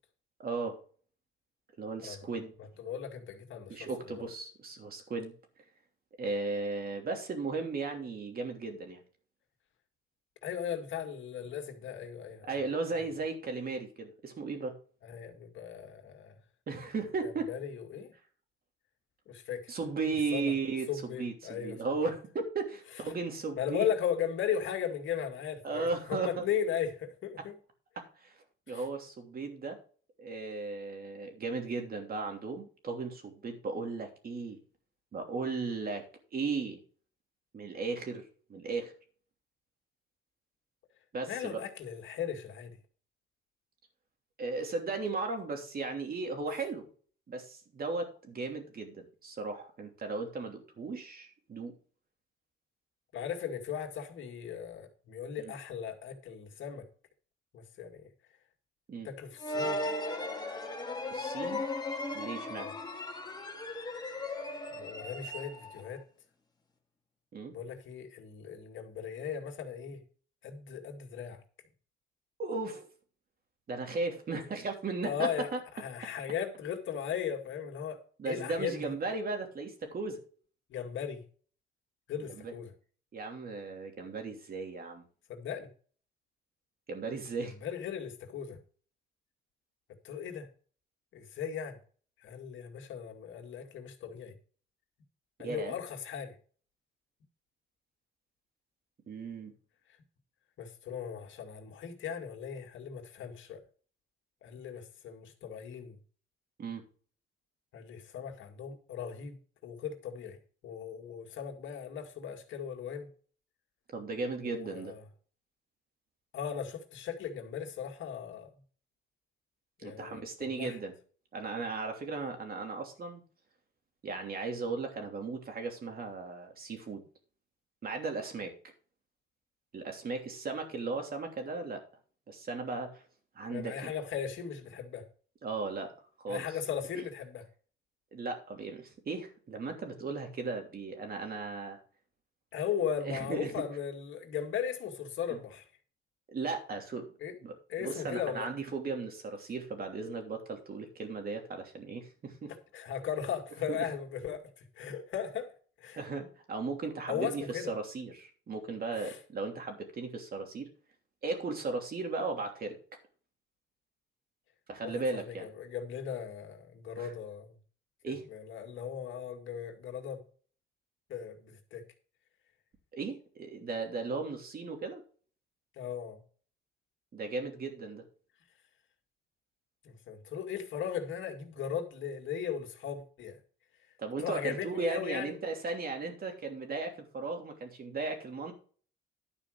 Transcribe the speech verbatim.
اه، اللي هو ما انا السكويد. ما كنت بقول لك انت جيت عند مش الشخص الغلط. اوكتوبوس بس هو سكويد. آه بس المهم يعني جامد جدا يعني. ايوه ايوه بتاع اللاسك ده، ايوه ايوه ايوه اللي هو صح زي زي ايوه. الكاليماري كده، اسمه ايه بقى؟ ايوه بيبقى جمبري وايه، مش فاكر السمك صبيت صبيت صبيت صبيت، ايوه هو صح. طاجن ما انا بقول لك صبيت. هو جمبري وحاجه بنجيبها، انا عارف ايوه هما اه اتنين ايوه. هو الصبيت ده آه، جامد جدا بقى. عندهم طاجن صبيت، بقول لك ايه، بقول لك ايه، من الاخر من الاخر. بس ماله بقى. الاكل الحرش العادي؟ آه، صدقني ما اعرف، بس يعني ايه، هو حلو. بس دوت جامد جدا الصراحة. انت لو انت ما دقتهوش دوق. عارف ان في واحد صاحبي آه، بيقول لي مم. احلى اكل سمك، بس يعني مم. تاكله في الصين. في الصين؟ ليه اشمعنى؟ ووراني شويه فيديوهات. مم. بقول لك ايه، ال- الجمبريايه مثلا ايه، قد قد دراعك. اوف، ده انا خايف انا خاف اه منها. يعني ح- حاجات غير طبيعيه، فاهم اللي هو ايه بس ده مش الاحياء دي. جمبري بقى، ده تلاقيه استاكوزا. جمبري غير جمبري. الاستاكوزا. يا عم، جمبري ازاي يا عم؟ صدقني جمبري ازاي؟ جمبري غير الاستاكوزا. قلت له ايه ده، ازاي يعني؟ قال لي يا باشا، قال لي اكل مش طبيعي. قال لي ياه. وارخص حاجه. امم. بس قلت له عشان على المحيط يعني ولا ايه؟ قال لي ما تفهمش بقى. قال لي بس مش طبيعيين. امم. قال لي السمك عندهم رهيب وغير طبيعي، و- وسمك بقى نفسه بقى اشكال والوان. طب ده جامد جدا ده. و اه انا شفت شكل الجمبري الصراحه، انت يعني حمستني جدا. اتبهت. انا انا على فكره، انا انا, أنا اصلا يعني عايز اقول لك، انا بموت في حاجه اسمها سي فود، ما عدا الاسماك. الاسماك، السمك اللي هو سمكه ده لا. بس انا بقى يعني اي عندك. حاجه بخياشيم مش بتحبها؟ اه لا اي حاجه خالص. صراصير بتحبها؟ لا بي... ايه لما انت بتقولها كده بي... انا انا هو المعروف عن الجمبري اسمه صرصار البحر. لا سو... ايه ايه بص، اسمه كده انا انا ولا عندي لا؟ فوبيا من الصراصير، فبعد اذنك بطل تقول الكلمه ديت علشان ايه. هكرهك في اهله دلوقتي. او ممكن هو تحببني في اسمه كده. الصراصير، ممكن بقى لو انت حببتني في الصراصير اكل صراصير بقى وابعتها لك. فخلي واحد بالك صاحبي يعني. جاب, جاب لنا جرادة. كان ايه؟ لا- اللي هو اه ج- جرادة ب- بتتاكل. ايه ده ده اللي هو من الصين وكده؟ اه ده جامد جدا ده. بس قلت له ايه الفراغ ان انا اجيب جراد ل- ليا ولاصحابي يعني. طب قلت له وانتوا اكلتوه عجبتني يعني؟ قوي يعني انت يعني. ثانيه، يعني انت كان مضايقك الفراغ، ما كانش مضايقك المن؟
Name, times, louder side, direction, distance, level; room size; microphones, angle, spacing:
voice 1, 0.4-0.8 1.8-2.5 3.7-5.3 6.2-9.0 12.4-14.7 16.7-17.5 19.7-23.9 25.6-26.4 28.0-28.3 28.7-29.8 30.2-34.6 35.1-36.1 36.3-36.8 37.5-38.9 41.1-41.6 44.4-46.8 47.3-51.7 55.4-55.5 58.9-59.1 61.1-61.7 62.1-62.7 67.3-67.5 72.4-72.9 73.7-75.6 78.2-80.2 82.4-82.5 83.1-85.0 86.9-87.5 95.4-95.7 99.1-99.5 106.6-106.8 113.9-114.9 119.8-120.9 121.3-123.2 124.0-127.0 127.8-128.5 129.7-131.8 132.3-133.0 133.3-133.9 135.4-135.9 136.2-136.5 136.9-137.0 138.1-141.8 143.0-143.6 146.3-147.1 147.4-147.5 147.8-152.5 153.7-153.9 156.0-160.7 161.2-162.8 164.7-165.5 167.0-167.1 168.0-168.3 172.9-175.0 177.1-178.0 184.0-188.5, right 3 dB, 50° right, 3.0 m, -36 dB
voice 2, 2.8-4.3 10.4-12.5 13.0-13.1 15.0-16.4 17.2-18.1 19.3-19.8 20.3-20.5 20.9-22.1 23.5-27.6 28.7-28.9 41.3-42.8 53.1-56.9 57.5-58.0 59.0-59.8 62.5-62.7 64.7-66.0 67.5-70.0 70.4-71.4 75.0-75.5 75.7-78.0 78.2-78.9 80.7-81.3 82.1-82.7 85.3-85.7 87.4-88.6 90.0-90.5 91.1-91.8 92.2-94.4 95.4-96.4 100.6-103.6 104.4-106.0 107.7-110.4 110.6-113.1 114.4-115.0 116.3-118.5 119.8-120.8 133.5-135.1 136.3-137.5 142.5-145.6 147.2-147.3 147.7-148.5 152.5-155.5 155.8-156.1 157.1-157.7 159.0-159.2 164.8-167.6 168.1-170.2 171.1-171.9 175.7-176.2 179.8-183.4 184.2-185.3, left 8 dB, 75° left, 2.1 m, -37 dB
sound 1, 59.4-65.9, left 2 dB, 20° left, 2.1 m, -36 dB
11.5 x 5.0 x 6.5 m
cardioid pair, 90°, 20 cm